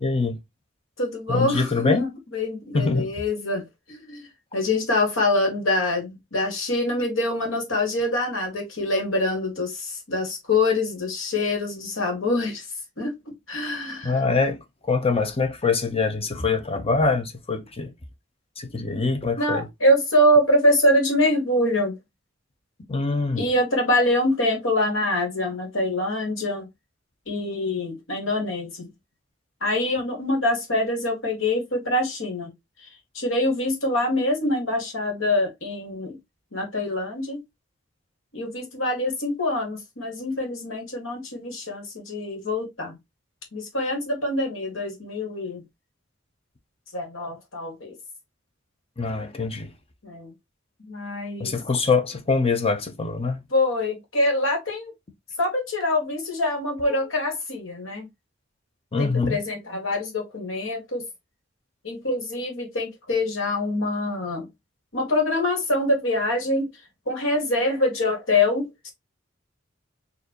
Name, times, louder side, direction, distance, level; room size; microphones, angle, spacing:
voice 1, 0.0-0.4 1.3-2.0 2.7-3.1 14.0-14.6 14.9-17.9 18.6-19.7 22.9-23.4 49.0-49.7 51.4-53.4 58.9-59.4, left 4 dB, 30° left, 0.8 m, -24 dB
voice 2, 1.0-4.3 4.5-12.7 13.0-13.1 13.5-14.2 19.4-22.0 23.4-26.7 27.3-28.9 29.6-32.5 32.8-32.9 33.1-36.2 36.5-37.4 38.3-43.0 43.5-45.6 46.9-47.9 50.0-50.3 50.8-51.5 53.5-54.9 55.4-58.1 59.0-61.0 61.8-64.5 64.9-66.7 67.1-68.9, left 1 dB, 90° left, 1.8 m, -25 dB
4.5 x 2.8 x 2.9 m
head